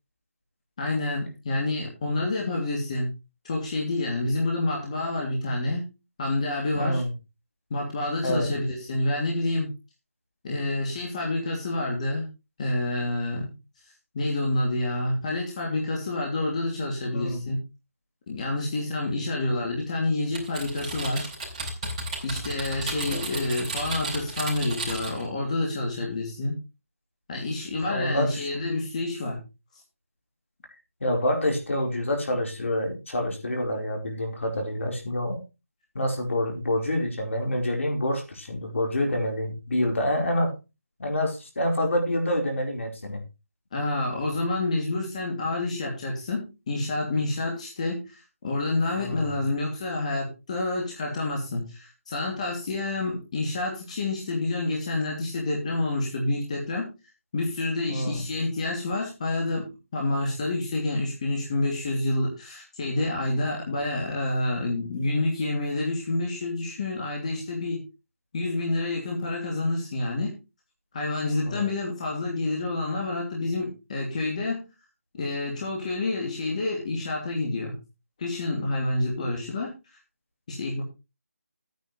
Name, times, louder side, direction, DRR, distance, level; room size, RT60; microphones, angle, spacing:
voice 1, 0.8-3.1 3.4-5.8 6.2-7.0 7.7-9.7 10.4-12.2 12.6-13.5 14.1-17.6 18.3-21.3 21.6-21.7 22.2-26.6 27.3-29.4 43.7-56.9 57.3-59.6 59.9-67.8 68.3-70.3 70.9-74.6 75.1-77.7 78.2-79.7 80.5-80.8, left 2 dB, 25° left, -2 dB, 2.9 m, -28 dB
voice 2, 6.7-7.1 8.2-8.5 17.1-17.4 19.1-19.2 23.1-23.2 27.9-28.7 31.0-35.4 35.9-40.5 41.0-43.2 49.0-49.4 57.9-58.2 71.5-71.7, left 1 dB, 55° left, 3 dB, 4.5 m, -27 dB
Typing, 20.3-25.3, right 2 dB, 25° right, 3.9 m, -34 dB
14.0 x 9.3 x 3.3 m, 0.27 s
figure-of-eight pair, 175°, 8 cm